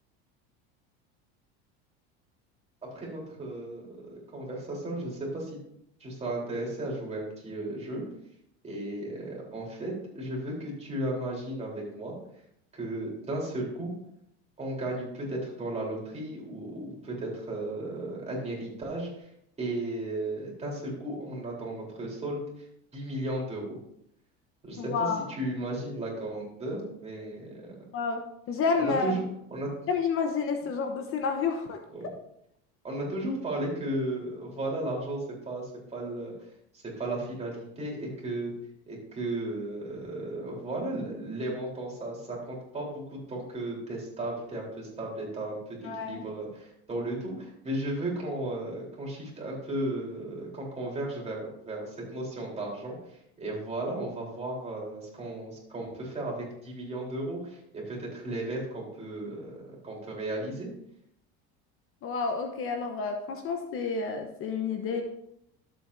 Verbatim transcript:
Après notre euh, conversation, je ne sais pas si tu seras intéressé à jouer un petit euh, jeu. Et euh, en fait, je veux que tu imagines avec moi que d'un seul coup, on gagne peut-être dans la loterie ou peut-être euh, un héritage. Et euh, d'un seul coup, on a dans notre solde dix millions d'euros. Je ne sais pas si Waouh, tu imagines la grandeur, mais euh, waouh. on J'aime, a euh, toujours, on a, j'aime imaginer ce genre de scénario. on a toujours parlé que voilà, l'argent, c'est pas, c'est pas le- c'est pas la finalité et que, et que euh, voilà, les montants, ça, ça compte pas beaucoup tant que tu es stable, tu es un peu stable et tu as un peu Ouais. d'équilibre dans le tout. Mais je veux qu'on euh, qu'on shift un peu, euh, qu'on converge vers, vers cette notion d'argent. Et voilà, on va voir euh, ce qu'on, ce qu'on peut faire avec dix millions d'euros et peut-être les rêves qu'on peut, euh, qu'on peut réaliser. Waouh, ok, alors euh, franchement, c'est euh, c'est une idée.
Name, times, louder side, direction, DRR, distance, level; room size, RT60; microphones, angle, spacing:
voice 1, 2.9-5.5 6.0-8.0 8.6-12.1 12.7-13.9 14.6-19.3 19.6-22.6 22.9-23.8 24.6-27.7 28.8-29.2 29.5-29.7 31.9-32.1 32.8-36.3 36.8-38.5 38.9-53.0 53.4-60.7, right 1 dB, 20° right, -3 dB, 3.8 m, -35 dB
voice 2, 24.8-25.2 27.9-28.2 28.5-29.2 29.9-31.8 45.8-46.2 62.0-65.0, left 5 dB, 45° left, 5 dB, 1.1 m, -29 dB
13.0 x 7.8 x 2.7 m, 0.75 s
supercardioid pair, 120°, 31 cm